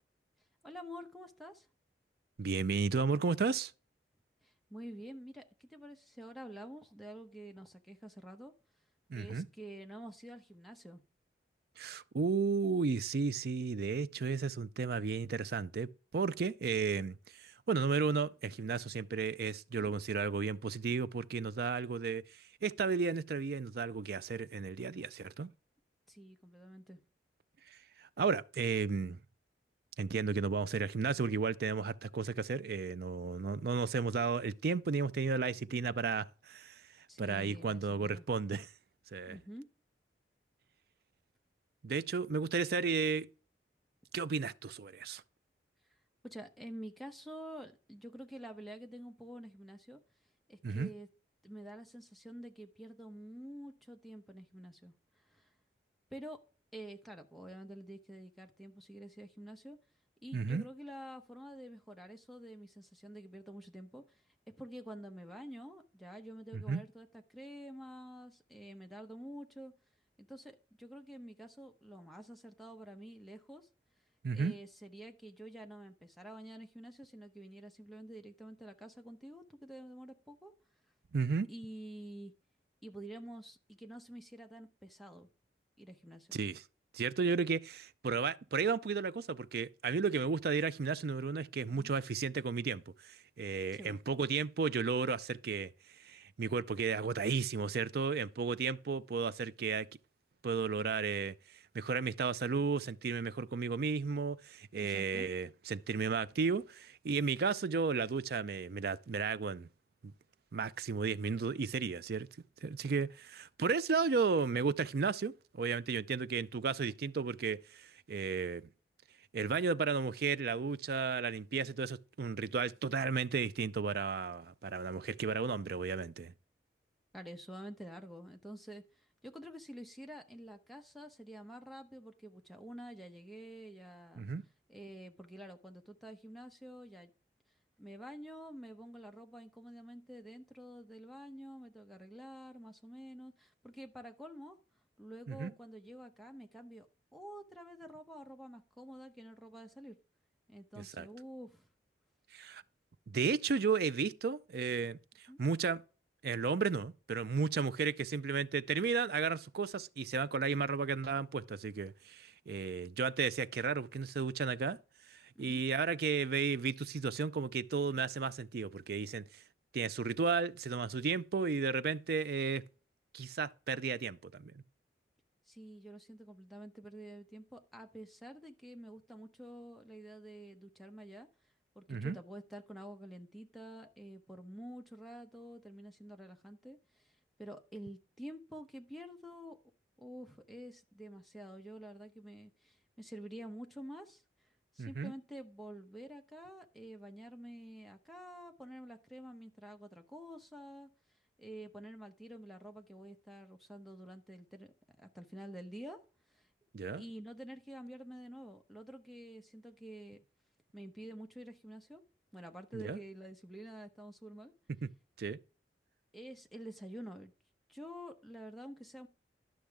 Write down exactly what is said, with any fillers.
Hola amor, ¿cómo estás? Bien, bien. ¿Y tú, amor, cómo estás? Muy bien, mira, ¿qué te parece si ahora hablamos de algo que nos aqueja hace rato? Que es Ujú. que no hemos ido al gimnasio. Uy, sí, sí. De hecho, ese es un tema bien interesante porque, eh, bueno, número uno, el gimnasio siempre es, yo lo considero algo bien positivo porque nos da algo de estabilidad en nuestra vida y nos da algo que hacer en el día a día, ¿cierto? Sí, completamente. Ahora, em, entiendo que no vamos a ir al gimnasio porque igual tenemos hartas cosas que hacer. eh, no, no, no nos hemos dado el tiempo ni hemos tenido la disciplina para, para ir Sí, la cuando disciplina. corresponde. Sí. Ujú. De hecho, me gustaría saber, eh, ¿qué opinas tú sobre eso? Pucha, en mi caso, yo creo que la pelea que tengo un poco en el gimnasio es Ujú. que me da la sensación de que pierdo mucho tiempo en el gimnasio. Pero, eh, claro, pues, obviamente le tienes que dedicar tiempo si quieres ir al gimnasio. Y yo Ujú. creo que la forma de mejorar eso de mi sensación de que pierdo mucho tiempo es porque cuando me baño, ya yo me tengo que Ujú. poner todas estas cremas, eh, me tardo mucho. Entonces, yo creo que en mi caso, lo más acertado para mí, lejos, Ujú. eh, sería que yo ya no me empezara a bañar en el gimnasio, sino que viniera simplemente directamente a la casa contigo, tú que te demoras poco, Ujú. y, y podríamos, y que no se me hiciera tan pesado ir al gimnasio. Sí, cierto, yo creo que por, ahí va por ahí va un poquito la cosa, porque a mí lo que me gusta de ir al gimnasio número uno es que es mucho más eficiente con mi tiempo. Eh, Sí, En po. poco tiempo yo logro hacer que mi cuerpo quede agotadísimo, ¿cierto? En poco tiempo puedo hacer que aquí- puedo lograr eh, mejorar mi estado de salud, sentirme mejor conmigo mismo, Exacto. eh, sentirme más activo. Y en mi caso yo la ducha me, me la, me la hago en máximo diez minutos y sería, ¿cierto? Así que por ese lado yo me gusta el gimnasio. Obviamente yo entiendo que en tu caso es distinto porque eh, el baño para una mujer, la ducha, la limpieza y todo eso es un ritual totalmente distinto para, para una mujer que para un hombre, obviamente. Claro, es sumamente largo. Entonces, yo creo que si lo hiciera en la casa sería más rápido porque, pucha, una, ya llegué, ya... Ujú. eh, porque claro, cuando tú estás en gimnasio, ya me baño, me pongo la ropa incómodamente dentro del baño, me tengo que arreglar, más o menos. Porque para colmo, luego Ujú. cuando llego acá me cambio otra vez de ropa o ropa más cómoda que no es ropa de salir. Entonces, Exacto. uff. De hecho, yo he visto eh, muchas, en los hombres no, pero muchas mujeres que simplemente terminan, agarran sus cosas y se van con la misma ropa que andaban puestas. Así que eh, yo antes decía, qué raro, ¿por qué no se duchan acá? Y ahora que ve- vi, tu situación, como que todo me hace más sentido, porque dicen, tienen su ritual, se toman su tiempo y de repente eh, quizás pérdida de tiempo también. Sí, yo lo siento completamente pérdida de tiempo, a pesar de que me gusta mucho la idea de ducharme allá, porque Ujú. chuta, puedo estar con agua calentita eh, por mucho rato, termina siendo relajante, pero el tiempo que pierdo, uf, es demasiado. Yo la verdad que me, me serviría mucho más Ujú. simplemente volver acá, eh, bañarme acá, ponerme las cremas mientras hago otra cosa, eh, ponerme al tiro la ropa que voy a estar usando durante el ter- hasta el final del día ¿Ya? y no tener que cambiarme de nuevo. Lo otro que siento que me impide mucho ir al gimnasio, bueno, aparte de ¿Ya? que la disciplina estamos súper mal, Sí. es el desayuno. Yo, la verdad, aunque sea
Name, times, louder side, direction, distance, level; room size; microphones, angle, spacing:
voice 1, 0.6-1.7 4.4-8.5 9.1-11.0 26.1-27.0 37.1-38.2 39.3-39.7 46.2-50.0 50.5-51.1 51.4-54.9 55.2-55.5 56.1-56.4 56.7-59.8 60.2-69.7 70.2-73.7 74.3-80.5 81.5-82.3 82.8-85.3 85.8-86.4 91.7-91.9 93.7-94.0 104.7-105.3 127.1-134.2 134.7-137.1 137.8-144.6 145.0-146.9 147.1-150.0 150.5-151.7 155.3-155.4 165.3-165.6 175.5-181.3 181.7-189.6 190.0-194.2 194.7-200.9 201.4-206.0 206.3-206.5 207.0-210.2 210.7-212.0 212.3-214.5 216.1-217.3 217.7-219.1, right 1 dB, ahead, 0.9 m, -49 dB
voice 2, 2.4-3.7 9.1-9.5 11.8-22.2 22.6-25.5 27.7-29.2 30.0-36.8 37.2-38.7 39.1-39.4 41.8-43.3 44.1-45.2 50.6-50.9 60.3-60.6 66.5-66.8 74.2-74.5 81.1-81.5 86.3-86.6 86.9-95.7 96.0-99.9 100.4-101.3 101.7-109.7 110.5-112.3 112.6-118.6 119.3-126.3 134.2-134.4 145.3-145.5 150.8-151.1 152.3-152.6 153.1-155.8 156.2-164.8 165.1-169.4 169.7-172.6 173.1-174.6 181.9-182.2 194.8-195.1 206.7-207.0 212.7-213.0 214.8-214.9 215.2-215.4, right 5 dB, 60° right, 0.4 m, -34 dB
11.5 x 6.3 x 3.5 m
head